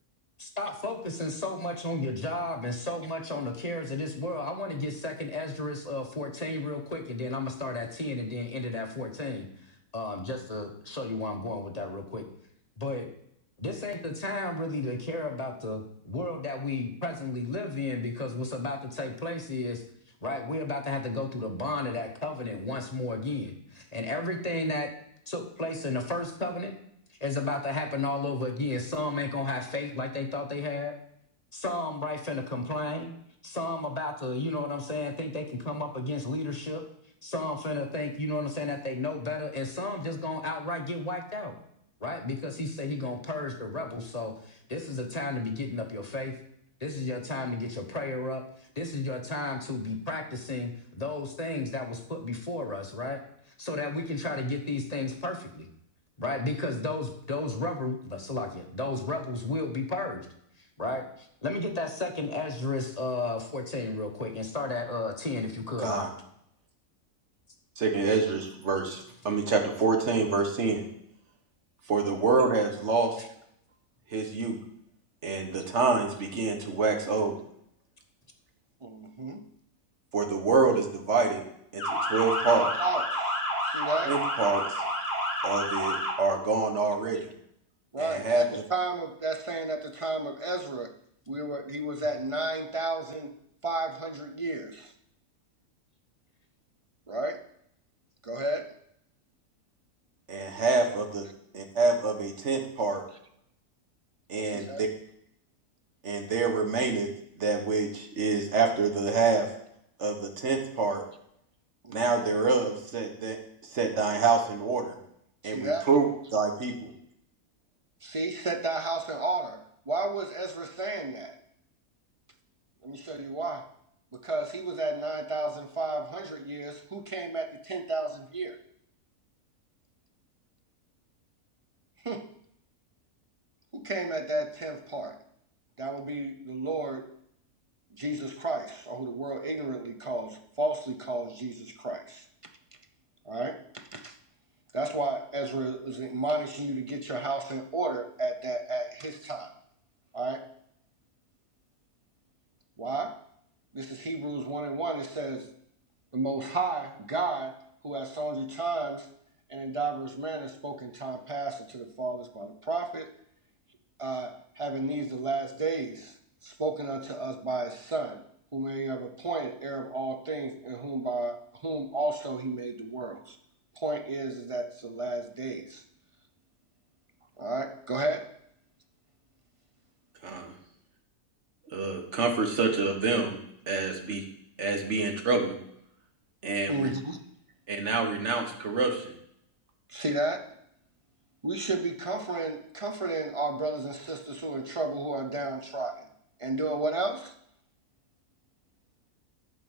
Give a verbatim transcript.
Stop focusing so much on your job and so much on the cares of this world. I want to get Second Esdras uh, fourteen real quick, and then I'm going to start at ten and then end it at fourteen, um, just to show you where I'm going with that real quick. But this ain't the time really to care about the world that we presently live in, because what's about to take place is, right, we're about to have to go through the bond of that covenant once more again. And everything that took place in the first covenant is about to happen all over again. Some ain't gonna have faith like they thought they had. Some right finna complain. Some about to, you know what I'm saying, think they can come up against leadership. Some finna think, you know what I'm saying, that they know better. And some just gonna outright get wiped out, right? Because he said he gonna purge the rebels. So this is a time to be getting up your faith. This is your time to get your prayer up. This is your time to be practicing those things that was put before us, right? So that we can try to get these things perfectly. Right, because those those rebels, those rebels will be purged, right? Let me get that Second Esdras uh, fourteen real quick and start at uh, ten if you could. God. Second Esdras verse, I mean chapter fourteen, verse ten. For the world has lost his youth, and the times begin to wax old. Mm-hmm. For the world is divided into twelve parts. Many parts of it are gone already. Right. At the time of, that's saying at the time of Ezra, we were he was at nine thousand five hundred years. Right? Go ahead. And half of the and half of a tenth part, and okay. the, and there remaineth that which is after the half of the tenth part. Now thereof set that set thine house in order. And reprove thy people. See, set thy house in order. Why was Ezra saying that? Let me show you why. Because he was at nine thousand five hundred years. Who came at the ten thousandth year? Who came at that tenth part? That would be the Lord Jesus Christ, or who the world ignorantly calls, falsely calls Jesus Christ. All right? That's why Ezra is admonishing you to get your house in order at that at his time. All right? Why? This is Hebrews one and one. It says, the Most High, God, who has sundry times and in divers manners spoken time past unto the fathers by the prophet, uh, having these the last days, spoken unto us by his Son, whom he have appointed heir of all things, and whom by whom also he made the worlds. Point is, is that it's the last days. All right, go ahead. Um, uh, comfort such of them as be as be in trouble, and mm-hmm. re- and now renounce corruption. See that? We should be comforting comforting our brothers and sisters who are in trouble, who are downtrodden, and doing what else?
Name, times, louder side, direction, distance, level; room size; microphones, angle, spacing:
voice 1, 0.4-9.5 9.9-12.2 12.8-13.1 13.6-19.8 20.2-24.9 25.3-26.7 27.2-30.9 31.5-33.1 33.4-36.8 37.2-41.5 42.0-46.4 46.8-48.4 48.8-53.2 53.6-55.7 56.2-60.3 60.8-66.1 73.2-73.3, left 2 dB, 30° left, 1.1 m, -33 dB
voice 2, 65.8-66.1 67.8-70.8 71.9-73.2 74.1-74.6 75.2-77.4 80.1-81.4 81.7-82.7 84.1-84.8 85.4-87.3 88.0-88.4 100.3-101.2 101.5-103.0 104.3-104.9 106.0-107.1 107.4-109.5 110.0-111.0 111.9-113.4 113.7-114.9 115.4-116.9 180.2-180.5 181.7-183.4 183.7-184.3 184.6-185.6 186.4-186.9 187.7-189.1, right 4 dB, 50° right, 1.7 m, -27 dB
voice 3, 78.8-79.5 82.5-84.2 87.9-90.9 91.3-93.4 93.6-94.9 97.1-97.5 98.2-98.7 104.4-104.8 111.8-112.1 115.4-115.9 118.0-121.4 122.8-123.7 124.1-128.6 132.0-132.3 133.7-135.2 135.8-137.1 137.9-142.5 143.2-144.2 144.7-149.5 150.1-150.5 152.8-153.2 153.7-155.5 156.1-159.1 159.5-163.1 164.0-166.1 166.4-168.2 168.5-173.4 173.8-175.8 177.4-178.4 186.7-187.2 189.9-190.6 191.4-196.1 196.4-197.3, right 2 dB, 30° right, 0.6 m, -32 dB
Motor vehicle (road) / Siren, 81.8-86.1, equal, 55° left, 3.2 m, -29 dB
11.0 x 4.6 x 8.0 m
omnidirectional pair, 1.6 m